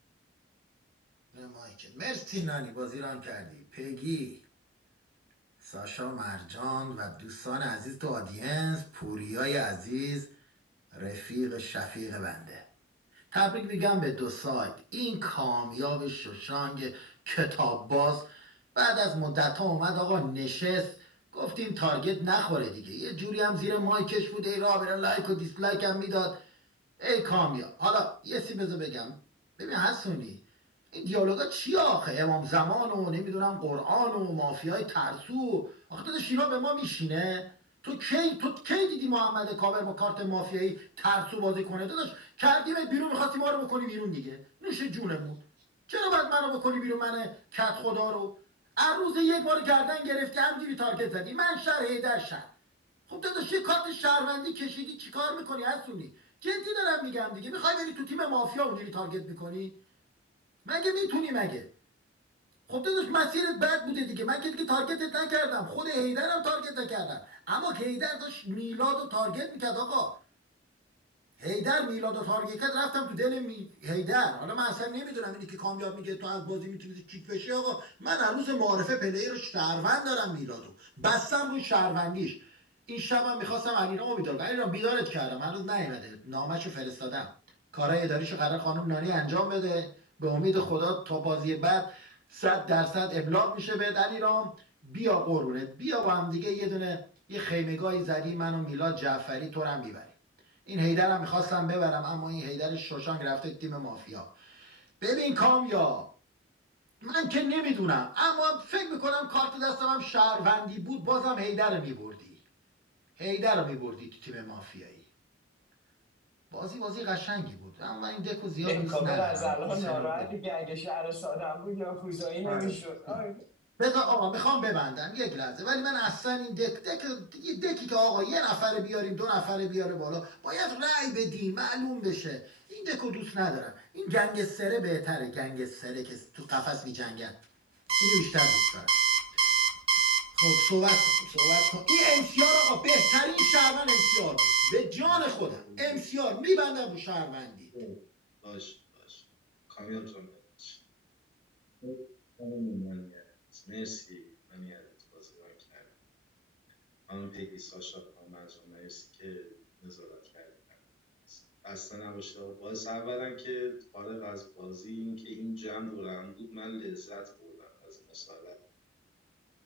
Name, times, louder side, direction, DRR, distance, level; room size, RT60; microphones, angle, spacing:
voice 1, 1.3-4.3 5.7-10.2 10.9-12.6 13.3-18.5 18.7-20.9 21.3-26.3 27.0-29.1 29.6-30.4 30.9-35.6 35.9-37.4 37.8-45.4 45.9-48.3 48.8-52.4 53.1-56.1 56.4-59.7 60.6-61.6 62.7-70.1 71.4-82.3 82.9-87.3 87.7-89.9 90.2-94.5 94.8-97.0 97.3-100.0 100.7-106.0 107.0-112.3 113.2-114.9 116.5-118.7 119.0-119.4 119.8-120.2 122.4-122.7 123.1-123.2 123.8-137.3 138.0-139.0 139.3-139.5 140.3-147.7, right 1 dB, 55° right, 1 dB, 5.0 m, -30 dB
voice 2, 118.6-123.3, equal, 5° left, -3 dB, 6.4 m, -33 dB
Alarm, 137.9-144.7, right 7 dB, 30° right, 2.0 m, -24 dB
voice 3, 145.3-146.0 147.7-147.9 148.4-148.7 149.1-149.2 149.8-150.3 150.6-150.8 151.8-151.9 152.4-153.2 153.7-154.2 154.5-154.8 155.1-155.8 157.1-159.5 159.8-160.5 161.3-161.4 161.6-168.6, left 1 dB, 30° left, 1 dB, 4.8 m, -42 dB
29.0 x 9.7 x 2.5 m, 0.35 s
head